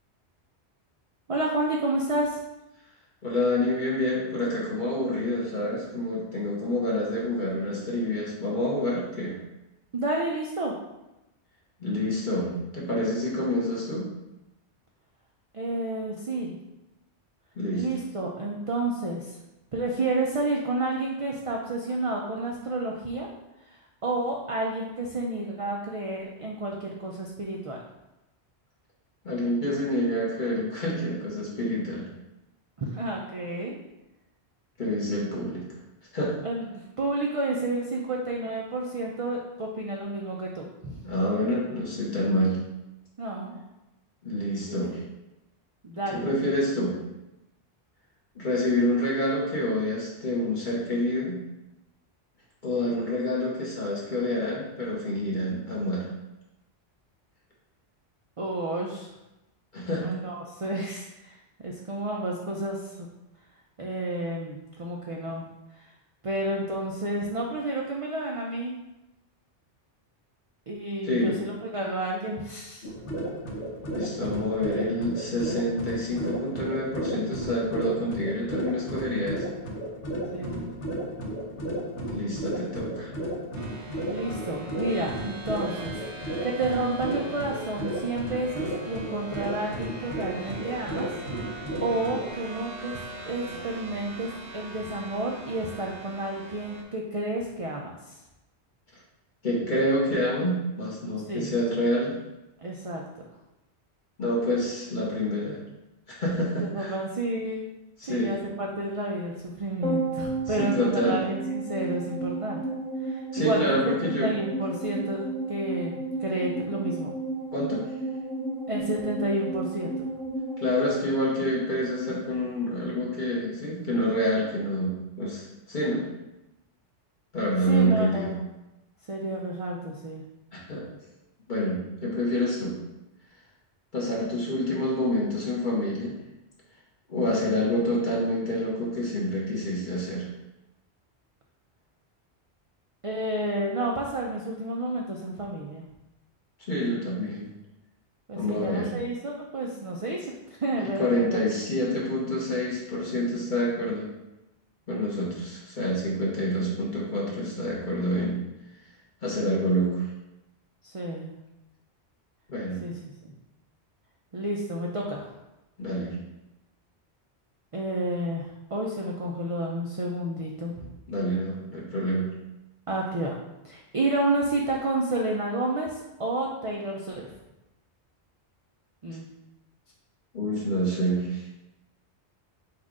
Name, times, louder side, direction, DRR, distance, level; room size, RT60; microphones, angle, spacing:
voice 1, 1.3-2.4 9.9-10.7 15.5-16.6 17.7-19.4 19.7-23.3 23.7-27.8 32.8-33.8 36.4-41.0 43.2-43.6 44.7-44.9 45.8-46.3 58.4-59.1 60.0-61.4 61.6-63.1 63.8-65.5 65.7-65.9 66.2-68.7 70.7-72.9 80.3-80.7 84.1-91.1 91.8-93.0 93.3-98.2 101.3-101.5 102.6-103.0 106.6-107.7 108.0-112.6 113.0-117.1 118.7-120.0 127.7-128.4 129.1-130.2 143.0-145.8 148.3-151.4 160.8-161.3 162.8-163.3 164.3-165.3 167.7-170.8 172.9-173.3 173.6-177.3 179.0-179.3, right 2 dB, 55° right, -1 dB, 0.3 m, -30 dB
voice 2, 3.2-9.4 11.8-14.1 17.5-17.8 29.2-32.1 34.8-35.6 36.1-36.3 41.0-42.6 44.2-45.0 46.2-47.0 48.3-51.4 52.6-56.0 59.7-60.1 71.0-71.3 73.9-79.5 82.1-83.1 99.4-102.1 104.2-105.6 106.1-106.9 108.0-108.4 110.5-111.2 113.3-114.3 117.5-117.8 120.6-126.0 127.3-128.3 130.5-130.8 131.5-132.7 133.9-136.1 137.1-140.3 146.7-147.5 148.3-148.9 150.8-154.1 154.9-158.4 159.2-160.1 162.5-162.8 165.8-166.2 171.1-172.3 180.3-181.4, equal, 45° left, -5 dB, 1.3 m, -27 dB
sound 1, 72.8-92.3, right 1 dB, 80° left, 1.2 m, -34 dB
sound 2, 83.6-96.8, right 2 dB, 75° right, 1.1 m, -42 dB
sound 3, 109.8-122.3 122.6-122.7, right 3 dB, 35° right, 0.9 m, -33 dB
4.2 x 2.5 x 4.7 m, 0.96 s
omnidirectional pair, 1.2 m